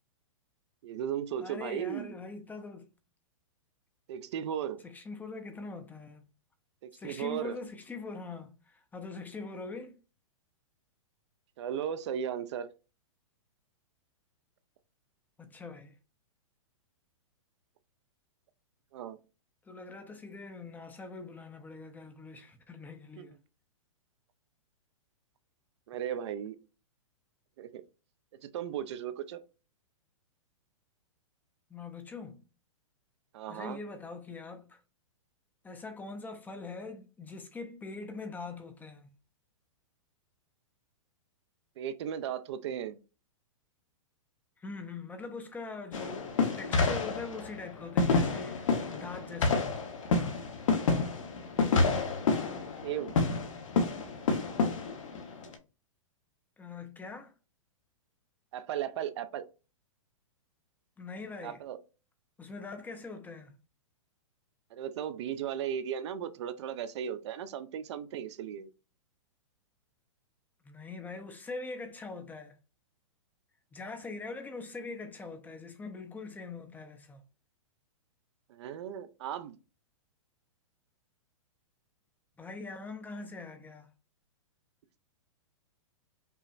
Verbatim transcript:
ये तो तुम सोचो अरे भाई। यार भाई इतना तो। Sixty four. सिक्सटीन फोर में कितना होता है यार? सिक्सटी सिक्सटीन फोर फोर तो सिक्सटी फोर, हाँ। हाँ तो सिक्सटी फोर हो गई। चलो सही आंसर। अच्छा भाई। हाँ। तो लग रहा था सीधे नासा को ही बुलाना पड़ेगा कैलकुलेशन करने के लिए। अरे भाई। अच्छा तुम पूछो चलो कुछ। मैं पूछूं? हाँ अच्छा ये हाँ। बताओ कि आप, ऐसा कौन सा फल है जिसके पेट में दांत होते हैं? पेट में दांत होते हैं? हम्म हम्म मतलब उसका जो टेक्सचर होता है वो उसी टाइप का होता है, जैसे दांत जैसा। सेव। अ, क्या? Apple Apple Apple. नहीं भाई। एप्पल। उसमें दांत कैसे होते हैं? अरे मतलब वो बीच वाला एरिया ना वो थोड़ा थोड़ा वैसा ही होता है ना, समथिंग समथिंग इसलिए। नहीं भाई, उससे भी एक अच्छा होता है। जा सही रहे हो, लेकिन उससे भी एक अच्छा होता है जिसमें बिल्कुल सेम होता है वैसा। हाँ आप। भाई आम कहाँ से आ गया?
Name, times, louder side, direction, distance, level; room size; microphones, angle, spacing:
voice 1, 0.8-2.1 4.1-4.8 7.0-7.6 11.6-12.7 18.9-19.2 23.2-23.4 25.9-26.6 27.6-27.8 28.4-29.4 33.3-33.8 41.8-43.0 52.8-53.2 58.5-59.4 61.4-61.8 64.7-68.7 78.5-79.6, right 9 dB, 60° right, 0.5 m, -36 dB
voice 2, 1.4-2.9 4.8-6.2 7.0-10.0 15.4-16.0 19.7-23.4 31.7-32.4 33.5-34.8 35.6-39.1 44.6-49.8 56.6-57.3 61.0-61.6 62.4-63.6 70.6-72.6 73.7-77.2 82.4-83.9, left 3 dB, 10° left, 0.5 m, -43 dB
sound 1, 45.9-55.5, left 4 dB, 75° left, 1.0 m, -29 dB
5.5 x 2.0 x 2.4 m
hypercardioid pair, 125°, 17 cm